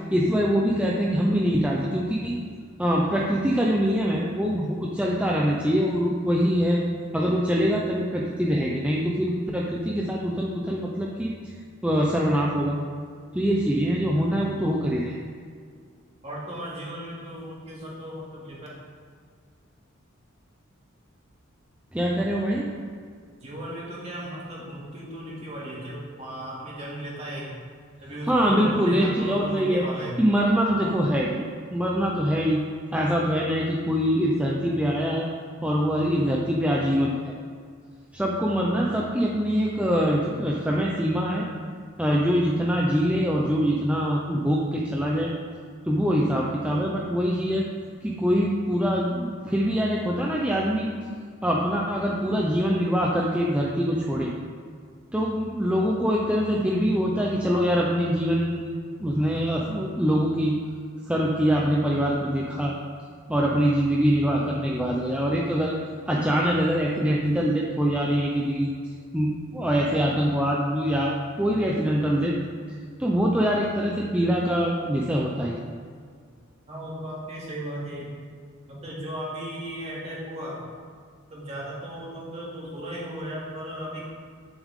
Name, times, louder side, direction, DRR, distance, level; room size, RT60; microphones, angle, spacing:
voice 1, 0.1-2.4 2.8-6.8 7.1-11.5 11.8-12.8 13.3-15.2 21.9-22.7 28.3-29.9 30.2-32.6 32.9-35.3 35.6-37.3 38.1-41.5 42.0-45.3 45.8-47.7 48.0-50.9 51.4-54.3 55.1-58.7 59.0-60.6 61.1-62.7 63.3-65.8 66.1-68.7 69.1-72.4 73.0-75.6, equal, 5° right, -3 dB, 0.7 m, -24 dB
voice 2, 16.2-18.7 23.4-27.5 28.0-30.2 76.7-78.1 78.7-80.6 81.3-84.0, right 1 dB, 30° right, -6 dB, 2.6 m, -36 dB
10.5 x 7.4 x 3.7 m, 2.1 s
head